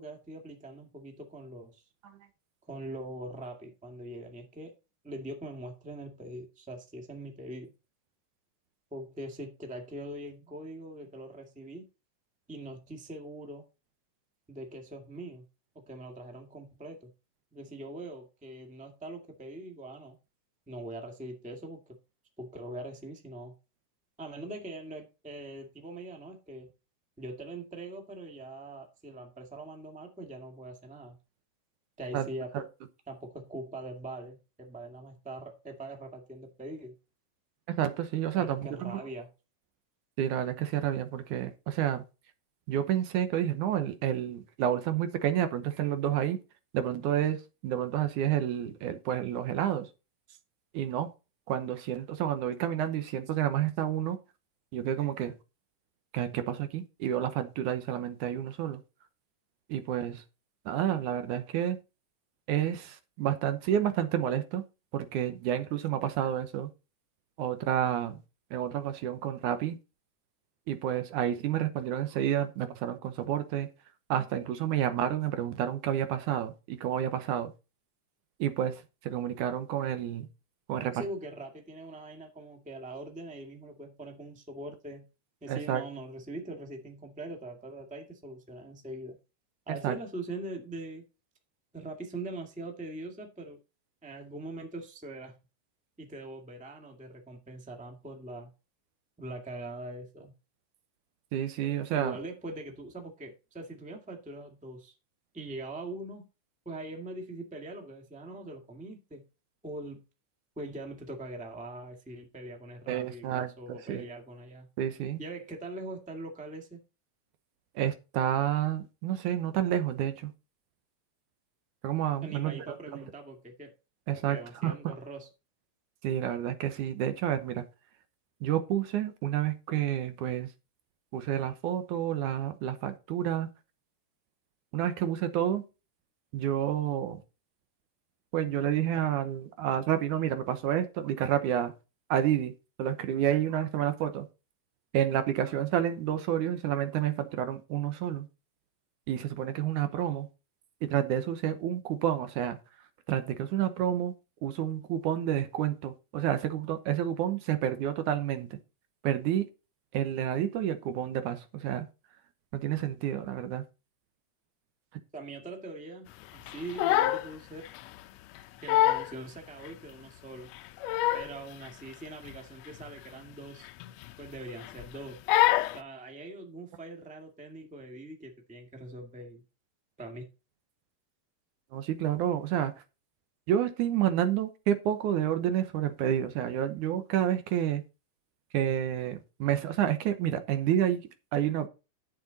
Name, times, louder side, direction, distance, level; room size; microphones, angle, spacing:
voice 1, 0.0-1.8 2.7-4.7 5.0-7.7 8.9-11.9 12.5-13.7 14.5-15.4 15.7-17.1 17.5-20.2 20.7-22.0 22.4-23.5 24.2-26.7 27.2-31.2 32.0-32.7 33.1-36.9 38.4-39.3 80.8-85.1 85.4-89.2 89.7-91.0 91.7-93.6 94.0-95.4 96.0-98.5 99.2-100.3 101.9-104.9 105.3-106.3 106.6-109.3 109.6-110.0 110.6-114.7 115.2-116.8 122.2-123.7 124.1-125.3 165.1-167.7 168.6-170.5 171.1-173.7 174.2-175.2 175.7-179.4 180.0-180.3, right 2 dB, 5° right, 1.0 m, -42 dB
voice 2, 37.7-38.9 40.2-42.0 42.7-46.4 46.7-49.9 50.7-51.1 51.5-54.2 54.7-55.4 56.1-58.8 59.7-60.2 60.7-61.8 62.5-64.6 64.9-66.7 67.4-68.2 68.5-69.8 70.7-73.7 74.1-77.5 78.4-80.3 80.7-80.9 85.5-85.8 89.8-90.0 101.3-102.2 112.9-114.0 114.8-115.2 117.8-120.3 121.8-122.6 124.1-124.9 126.0-127.6 128.4-130.5 131.1-133.5 134.7-135.6 136.3-137.2 138.3-141.7 142.1-142.5 142.8-144.3 144.9-148.3 149.1-150.3 150.8-152.6 153.1-154.1 154.4-158.6 159.0-159.5 159.9-161.9 162.5-163.6 181.7-182.7 183.5-187.8 188.5-191.0 191.3-191.7, right 11 dB, 75° right, 2.4 m, -29 dB
Crying sobbing, 166.5-167.3 167.6-167.9 168.4-168.5 168.7-169.1 169.6-169.7 170.5-171.4 171.6-171.9 172.3-172.4 172.7-172.9 173.7-174.3 174.6-174.9 175.3-175.8, left 14 dB, 85° left, 1.5 m, -26 dB
10.5 x 6.8 x 4.0 m
omnidirectional pair, 3.7 m